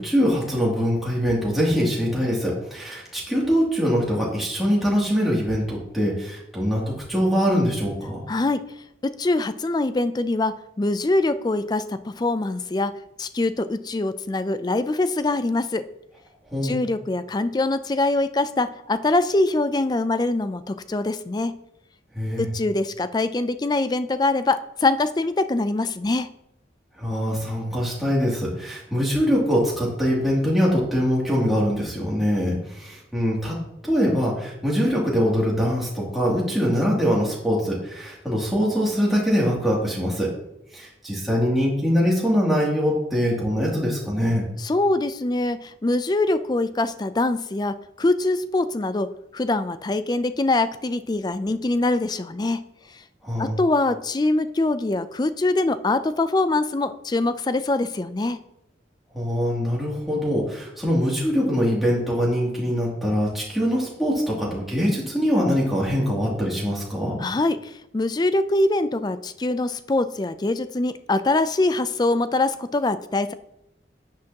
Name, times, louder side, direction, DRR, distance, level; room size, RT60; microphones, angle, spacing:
voice 1, 0.0-8.2 16.5-16.8 22.1-22.5 27.0-33.6 33.8-40.3 40.7-44.5 53.2-53.6 59.1-67.2, equal, ahead, -6 dB, 2.5 m, -23 dB
voice 2, 8.3-8.6 9.0-12.9 13.2-15.8 16.6-21.5 22.4-26.3 44.6-52.6 53.4-58.4 67.2-73.3, left 2 dB, 25° left, 12 dB, 0.4 m, -23 dB
10.5 x 8.7 x 2.9 m, 0.85 s
head